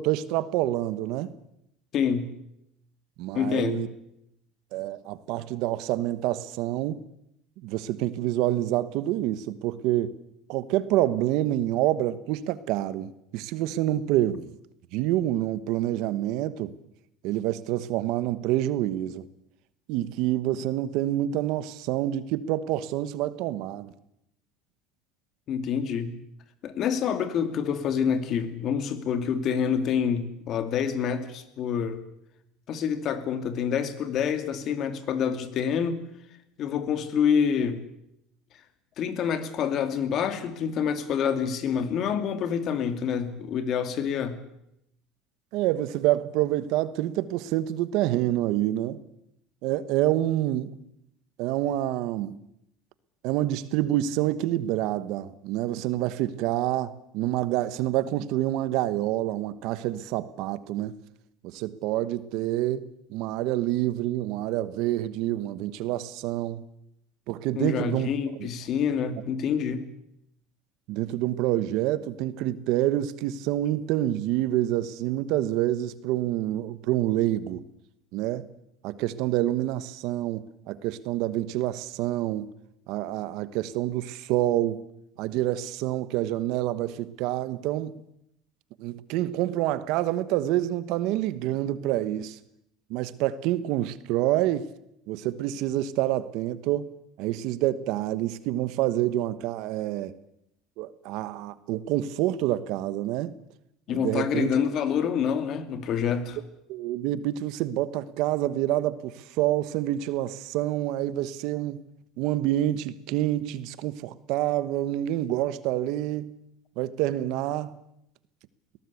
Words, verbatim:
estou extrapolando, né? Sim. Mas é, a parte da orçamentação, você tem que visualizar tudo isso, porque qualquer problema em obra custa caro. E se você não previu no planejamento, ele vai se transformar num prejuízo. E que você não tem muita noção de que proporção isso vai tomar. Entendi. Nessa obra que eu estou fazendo aqui, vamos supor que o terreno tem ó, dez metros por... Facilitar a conta, tem dez por dez, dá cem metros quadrados de terreno. Eu vou construir trinta metros quadrados embaixo e trinta metros quadrados em cima. Não é um bom aproveitamento, né? O ideal seria... É, você vai aproveitar trinta por cento do terreno aí, né? É, é, um, é, uma, é uma distribuição equilibrada, né? Você não vai ficar numa... Você não vai construir uma gaiola, uma caixa de sapato, né? Você pode ter uma área livre, uma área verde, uma ventilação, porque Um dentro de um, jardim, piscina, entendi. dentro de um projeto tem critérios que são intangíveis, assim, muitas vezes para um, para um leigo, né? A questão da iluminação, a questão da ventilação, a, a, a questão do sol, a direção que a janela vai ficar. Então, quem compra uma casa muitas vezes não está nem ligando para isso, mas para quem constrói, você precisa estar atento a esses detalhes que vão fazer de uma ca- é, a- a- o conforto da casa, né? E vão De estar repente, agregando valor ou não, né, no projeto. de repente você bota a casa virada para o sol, sem ventilação, aí vai ser um, um ambiente quente, desconfortável, ninguém gosta ali, vai terminar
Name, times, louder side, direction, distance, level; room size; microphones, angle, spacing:
voice 1, 0.0-1.3 3.2-3.9 4.7-7.0 7.6-10.1 10.5-14.5 14.9-16.7 17.2-19.2 19.9-23.9 45.5-49.0 49.6-50.8 51.4-52.4 53.2-60.9 61.4-66.6 67.3-68.1 70.9-77.6 78.1-78.5 78.8-82.5 82.9-84.8 85.2-87.9 88.8-92.4 92.9-94.7 95.1-96.9 97.2-100.1 100.8-103.3 103.9-104.5 106.7-111.8 112.2-116.4 116.8-117.8, right 14 dB, 65° right, 1.1 m, -27 dB
voice 2, 1.9-2.3 3.3-3.8 25.5-26.2 26.6-32.0 32.7-36.0 36.6-37.8 39.0-44.4 67.6-69.9 103.9-106.4, left 7 dB, 45° left, 2.6 m, -27 dB
21.5 x 18.0 x 8.5 m
cardioid pair, 140°, 0 cm